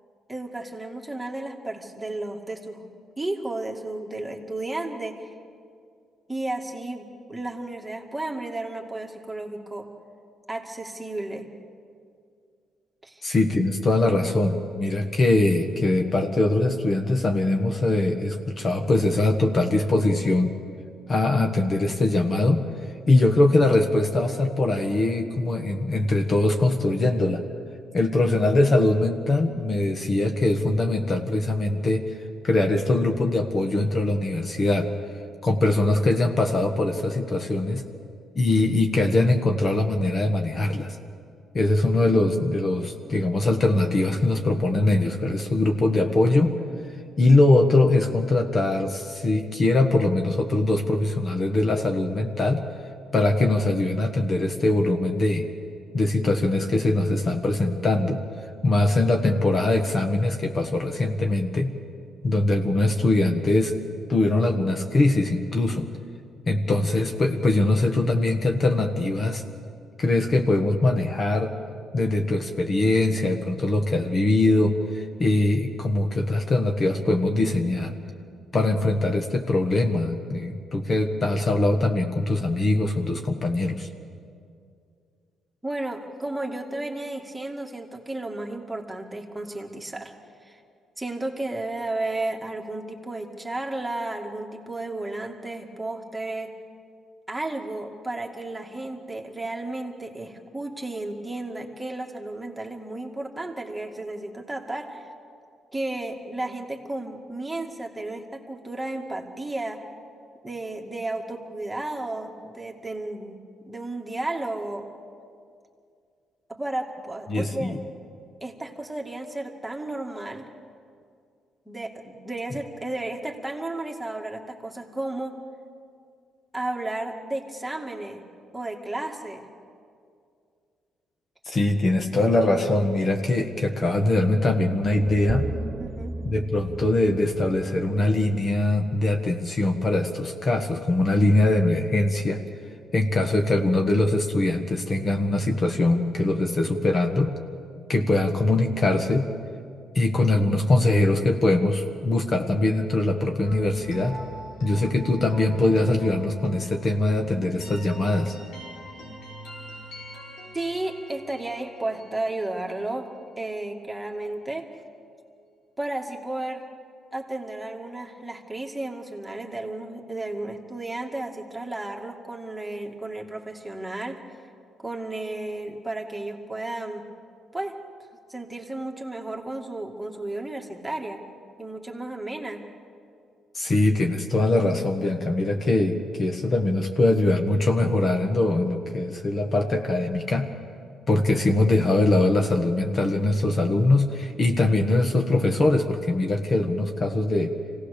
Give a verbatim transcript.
educación emocional de las pers- de los de sus hijos, de sus de los estudiantes, y así las universidades puedan brindar un apoyo psicológico accesible. Sí, tienes toda la razón. Mira que, que de parte de otros estudiantes también hemos eh, escuchado pues esa total disposición a, a atender este llamado y yo creo que la respuesta va a estar por ahí como en- entre todos construyéndola. El profesional de salud mental me decía que es fundamental precisamente crear estos grupos de apoyo dentro de la universidad con personas que hayan pasado por estas situaciones y, y que hayan encontrado la manera de manejarlas. Ese es uno de los, de los, digamos, alternativas que nos proponen ellos, crear estos grupos de apoyo. Y lo otro es contratar siquiera por lo menos otros dos profesionales de la salud mental para que nos ayuden a atender este volumen de, de situaciones que se nos están presentando, más en la temporada de exámenes que pasó recientemente, donde algunos estudiantes tuvieron algunas crisis incluso. Entonces, pues, pues yo no sé tú también qué alternativas crees que podemos manejar desde tu experiencia, de pronto lo que has vivido, y como qué otras alternativas podemos diseñar para enfrentar este problema. Eh, tú que has hablado también con tus amigos, con tus compañeros. Bueno, como yo te venía diciendo, siento que lo más importante es concientizar. Siento que debe de haber algún tipo de charla, algún tipo de volantes, pósteres, algo para que la gente realmente escuche y entienda que la salud mental es muy importante, que se necesita tratar, que la gente comience a tener esta cultura de empatía, de, de autocuidado, de, de, de un diálogo, para, po- Y es, porque estas cosas deberían ser tan normal, de, deberían ser, eh, debería estar tan normalizado hablar de estas cosas como hablar de exámenes o de clases. sí, tienes toda la razón. Mira que, que acabas de darme también una idea Ujú. de pronto de, de establecer una línea de atención para estos casos, como una línea de emergencia en caso de que algunos de los estudiantes tengan una situación que los esté superando, que puedan comunicarse y con algunos consejeros que podemos buscar también dentro de la propia universidad. Yo sé que tú también podrías ayudarnos con este tema de atender estas llamadas. Sí, estaría dispuesta a ayudarlo, eh, claramente, para así poder atender algunas las crisis emocionales de algunos, de algunos estudiantes, así trasladarlos con el, con el profesional, con el, para que ellos puedan, pues, sentirse mucho mejor con su, con su vida universitaria y mucho más amena. Sí, tienes toda la razón, Bianca. Mira que, que esto también nos puede ayudar mucho a mejorar en lo, en lo que es la parte académica, porque sí hemos dejado de lado la salud mental de nuestros alumnos y también de nuestros profesores, porque mira que algunos casos de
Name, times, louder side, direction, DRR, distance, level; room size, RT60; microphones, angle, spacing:
voice 1, 0.3-2.8 3.2-5.3 6.3-9.9 10.5-11.5 13.0-13.3 85.6-90.1 90.4-90.6 91.0-96.5 97.3-105.1 105.7-109.8 110.4-113.4 113.7-114.9 116.5-117.8 118.4-120.5 121.7-125.3 126.5-128.2 128.5-129.4 135.8-136.1 160.5-163.1 163.4-164.7 165.8-166.6 167.1-174.2 174.8-177.0 177.5-177.8 178.3-181.2 181.6-182.6, right 2 dB, 10° right, 1 dB, 2.2 m, -33 dB
voice 2, 13.2-20.5 21.1-22.6 23.1-27.4 27.9-32.0 32.4-34.9 35.4-37.8 38.3-40.9 41.5-46.5 47.2-52.6 53.1-55.5 55.9-58.2 58.6-61.7 62.2-63.7 64.1-65.8 66.5-69.4 70.0-71.5 71.9-77.9 78.5-83.9 117.3-117.8 131.5-135.5 136.2-142.4 142.9-147.3 147.9-149.3 149.9-154.2 154.6-158.3 183.5-190.5 191.1-197.5, left 2 dB, 40° left, 4 dB, 1.5 m, -22 dB
sound 1, 134.8-139.0, right 2 dB, 30° right, 0.8 m, -35 dB
sound 2, 153.4-163.2, left 1 dB, 85° left, 3.7 m, -42 dB
24.5 x 17.5 x 6.8 m, 2.3 s
cardioid pair, 90°, 0 cm